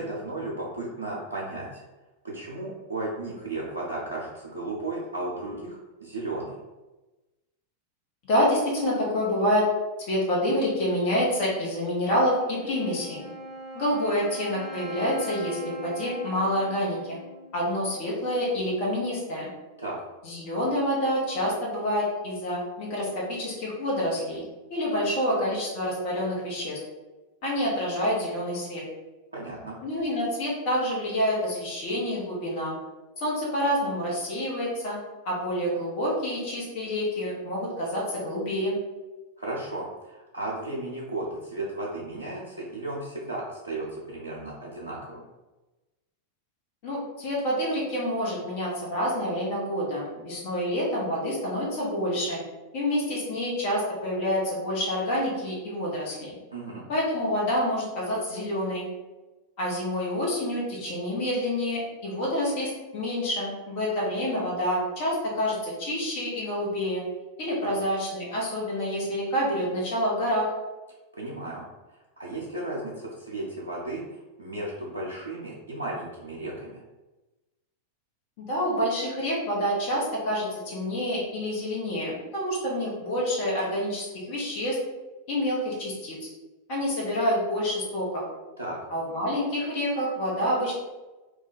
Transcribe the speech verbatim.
Давно любопытно понять, почему у одних рек вода кажется голубой, а у других зеленой. Да, действительно такое бывает. Цвет воды в реке меняется из-за минералов и примесей. Голубой оттенок появляется, если в воде мало органики, одно светлое или каменистое. Так, Зеленая вода часто бывает из-за микроскопических водорослей или большого количества растворенных веществ. Они отражают зеленый свет. понятно. Ну и на цвет также влияют освещение и глубина. Солнце по-разному рассеивается, а более глубокие и чистые реки могут казаться голубее. Хорошо. А от времени года цвет воды меняется или он всегда остается примерно одинаковым? Ну, цвет воды в реке может меняться в разное время года. Весной и летом воды становится больше, и вместе с ней часто появляется больше органики и водорослей. Угу, Поэтому вода может казаться зеленой, а зимой и осенью течение медленнее и водорослей с- меньше. В это время вода часто кажется чище и голубее или прозрачной, особенно если река берет начало в горах. понимаю. А есть ли разница в цвете воды между большими и маленькими реками? Да, у больших рек вода часто кажется темнее или зеленее, потому что в них больше органических веществ и мелких частиц. Они собирают больше сока. Так, А в маленьких реках вода обычно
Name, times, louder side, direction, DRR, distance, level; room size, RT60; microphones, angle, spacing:
voice 1, 0.0-1.8 2.2-6.6 19.8-20.0 29.3-29.8 39.4-45.3 56.5-56.8 67.6-67.7 71.1-71.7 72.2-74.0 74.4-76.8 88.6-88.8, right 2 dB, 75° right, -6 dB, 0.5 m, -34 dB
voice 2, 8.2-9.7 10.1-13.2 13.7-17.2 17.5-19.5 20.2-24.4 24.7-26.8 27.4-28.8 29.8-32.8 33.2-35.0 35.2-38.8 46.8-52.4 52.7-56.3 56.9-58.9 59.6-67.0 67.4-70.5 78.4-84.8 85.3-86.2 86.7-88.2 88.9-90.7, equal, 45° left, -5 dB, 0.9 m, -27 dB
Wind instrument woodwind instrument, 12.6-18.4, right 1 dB, 10° right, 0.8 m, -42 dB
2.4 x 2.2 x 3.9 m, 1.1 s
figure-of-eight pair, 90°, 0 cm